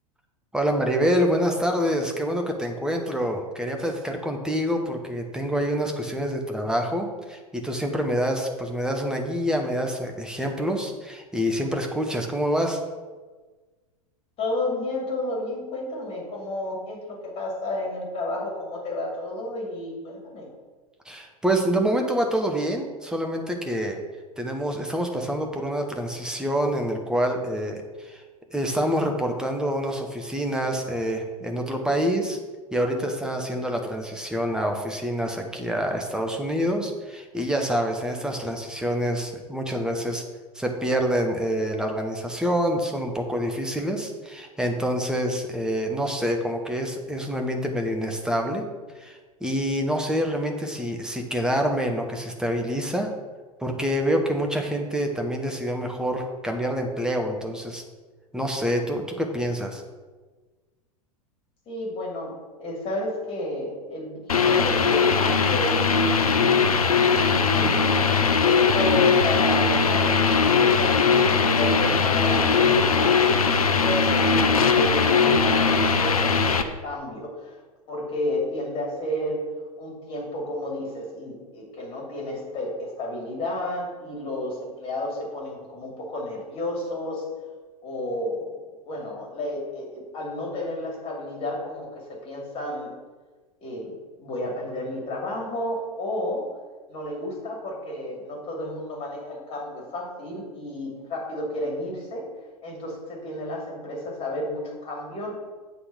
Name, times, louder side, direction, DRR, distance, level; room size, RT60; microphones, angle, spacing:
voice 1, 0.5-12.8 21.1-24.0 24.4-28.2 28.5-32.4 32.7-40.2 40.5-48.6 49.0-53.1 53.6-57.8 58.3-59.8, equal, 5° right, 2 dB, 0.8 m, -26 dB
voice 2, 14.4-20.5 61.7-66.6 67.2-67.8 68.4-77.6 77.9-79.4 79.8-87.2 87.8-88.6 88.9-92.9 93.6-96.5 96.9-102.3 102.6-105.3, left 1 dB, 30° left, -1 dB, 2.5 m, -31 dB
sound 1, 64.3-76.6, left 5 dB, 70° left, 0.7 m, -20 dB
7.8 x 4.1 x 6.6 m, 1.3 s
figure-of-eight pair, 90°, 19 cm